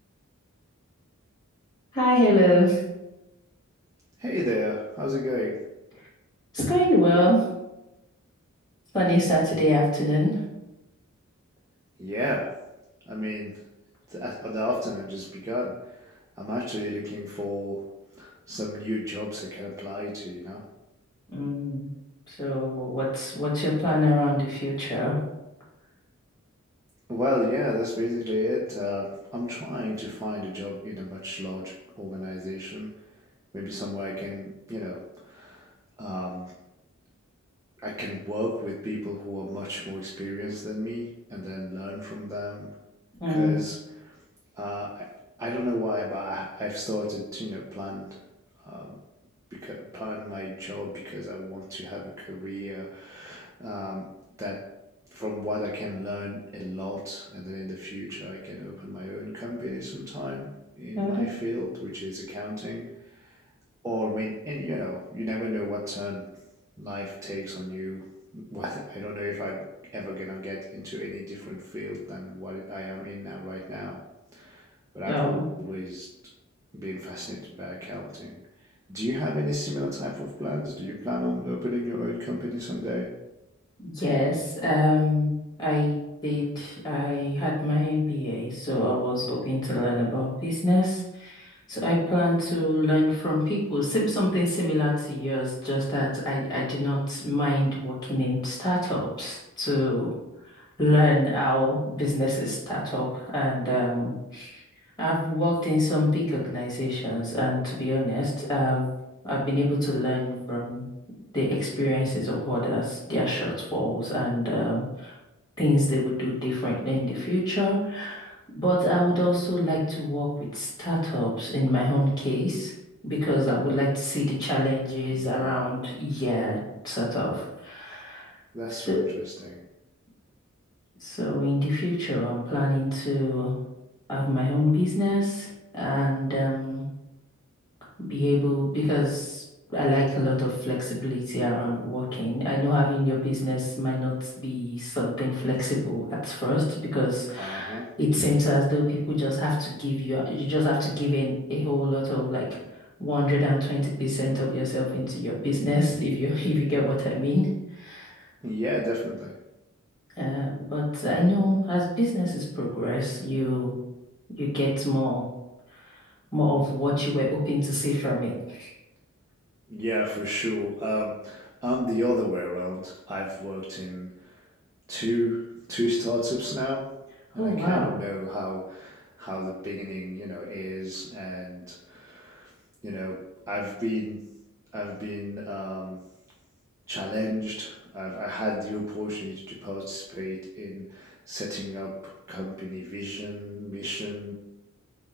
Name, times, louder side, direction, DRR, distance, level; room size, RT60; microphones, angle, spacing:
voice 1, 1.9-2.8 6.5-7.4 8.9-10.4 21.3-21.9 22.3-25.2 43.2-43.6 60.9-61.3 75.1-75.4 83.8-85.3 85.6-86.0 86.2-100.1 100.8-104.6 105.0-108.9 109.2-110.8 111.3-115.1 115.6-122.7 123.0-126.6 126.8-128.3 128.7-129.0 131.0-133.6 134.1-135.5 135.7-136.8 138.0-139.4 139.7-152.5 153.0-157.5 157.8-158.3 160.2-163.7 164.4-165.2 165.9-166.0 166.3-168.7 177.3-177.9, left 1 dB, 20° left, -7 dB, 1.5 m, -25 dB
voice 2, 4.2-5.6 12.0-12.5 13.1-13.7 14.1-17.9 18.1-20.6 27.1-33.3 33.5-36.5 37.8-42.7 43.3-44.2 44.5-45.1 45.4-48.2 48.6-49.0 49.5-54.1 54.4-54.6 55.1-63.4 63.8-66.3 66.8-68.1 68.3-69.6 69.9-74.0 74.3-76.1 76.7-83.1 125.1-125.7 128.5-129.6 147.4-147.9 158.4-159.4 169.7-174.5 174.9-175.4 175.7-176.9 177.3-182.5 182.8-183.2 183.5-184.2 184.7-186.0 186.9-194.3, left 1 dB, 15° right, -3 dB, 0.4 m, -32 dB
3.7 x 2.2 x 4.2 m, 0.96 s
head